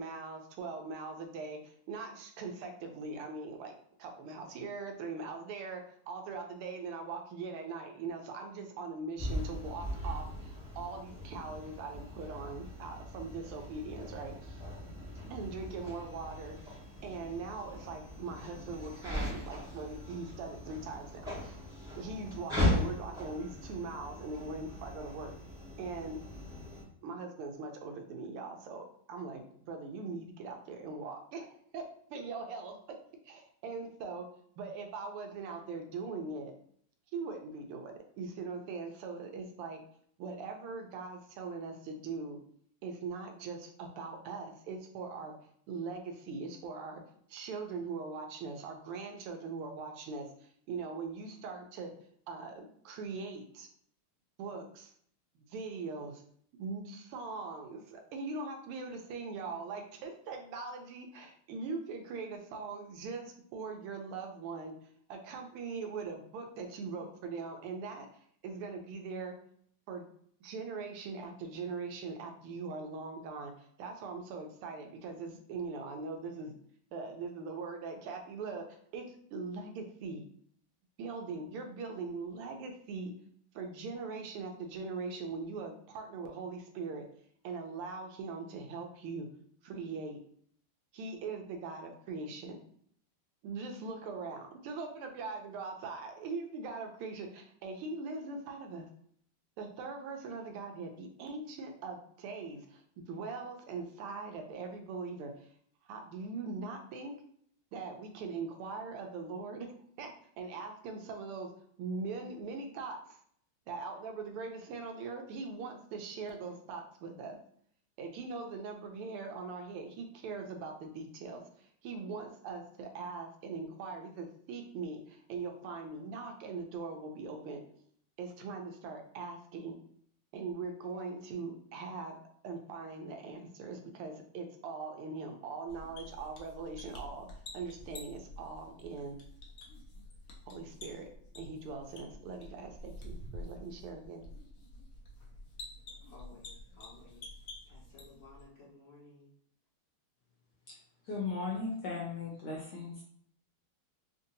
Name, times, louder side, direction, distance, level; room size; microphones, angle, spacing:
voice 1, 0.0-3.7 4.0-14.6 15.3-21.6 22.0-25.4 25.8-26.2 27.0-33.0 33.3-34.3 34.6-36.5 37.1-39.8 40.2-42.4 42.8-45.3 45.7-47.0 47.3-51.9 52.3-53.7 54.4-54.9 55.5-56.2 56.6-64.7 65.1-68.1 68.4-69.4 69.9-70.1 70.4-73.5 73.8-76.6 76.9-78.7 78.9-80.2 81.0-83.1 83.5-87.1 87.4-89.3 89.6-90.2 90.9-92.6 93.4-98.9 99.6-105.5 105.8-107.1 107.7-110.1 110.4-111.5 111.8-113.2 113.7-117.4 118.0-127.6 128.2-129.8 130.3-132.2 132.4-137.3 137.5-139.2 140.5-141.1 141.3-144.2, right 4 dB, 85° right, 1.5 m, -41 dB
sound 1, 9.2-26.8, left 1 dB, 5° right, 0.8 m, -39 dB
sound 2, 135.7-148.4, left 1 dB, 90° left, 0.7 m, -49 dB
voice 2, 146.1-147.3 147.7-149.3, left 2 dB, 45° left, 1.7 m, -56 dB
voice 3, 151.0-153.0, left 3 dB, 65° left, 1.2 m, -37 dB
3.7 x 2.6 x 2.7 m
omnidirectional pair, 2.4 m